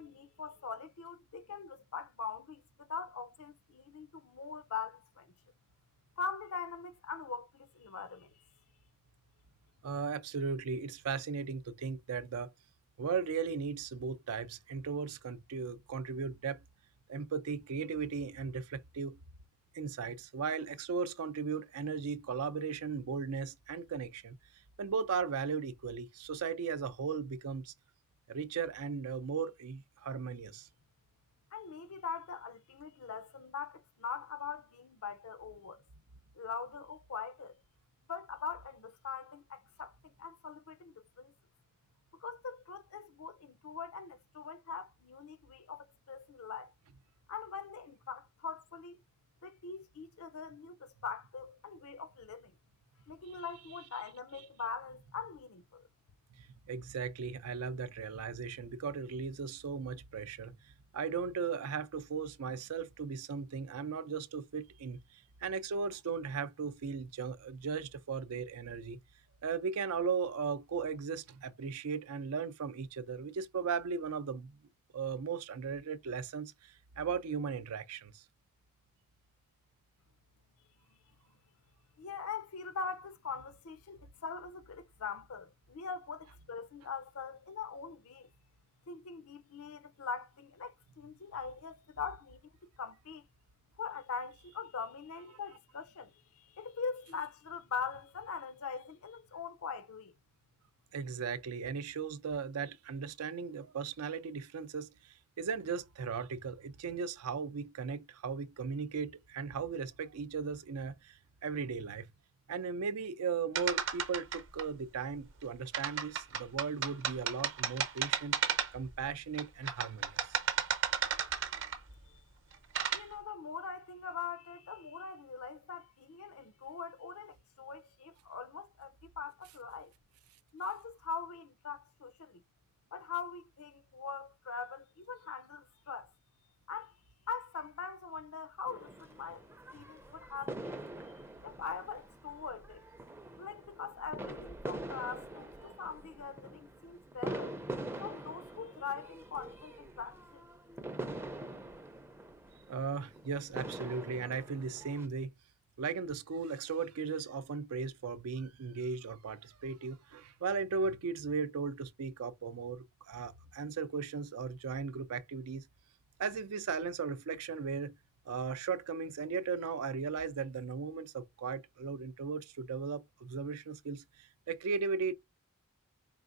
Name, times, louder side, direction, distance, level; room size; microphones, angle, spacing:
voice 1, 0.0-5.3 6.2-8.4 31.5-35.8 36.4-37.6 38.1-41.3 42.2-46.7 47.3-49.0 49.4-52.5 53.1-55.9 82.0-88.3 88.9-92.5 92.8-93.3 93.8-100.1 122.1-122.2 122.9-129.9 130.5-132.4 132.9-136.1 136.7-136.9 137.3-139.5 139.7-140.8 141.4-142.8 143.4-147.6 148.0-150.5, left 6 dB, 80° left, 0.6 m, -42 dB
voice 2, 9.8-12.5 13.0-16.6 17.1-19.2 19.7-24.4 24.8-27.7 28.3-30.7 53.3-53.4 56.7-60.5 60.9-69.0 69.4-74.6 74.9-78.2 100.9-111.2 111.4-112.1 112.5-118.4 118.7-120.4 152.7-155.3 155.8-165.7 166.2-167.9 168.3-174.0 174.5-175.1, right 5 dB, 90° right, 0.5 m, -37 dB
sound 1, 113.5-114.6 115.7-118.9 119.4-121.9 122.5-123.0, right 8 dB, 55° right, 0.7 m, -33 dB
sound 2, 138.7-155.1, right 1 dB, 10° right, 0.4 m, -45 dB
4.7 x 3.4 x 2.5 m
head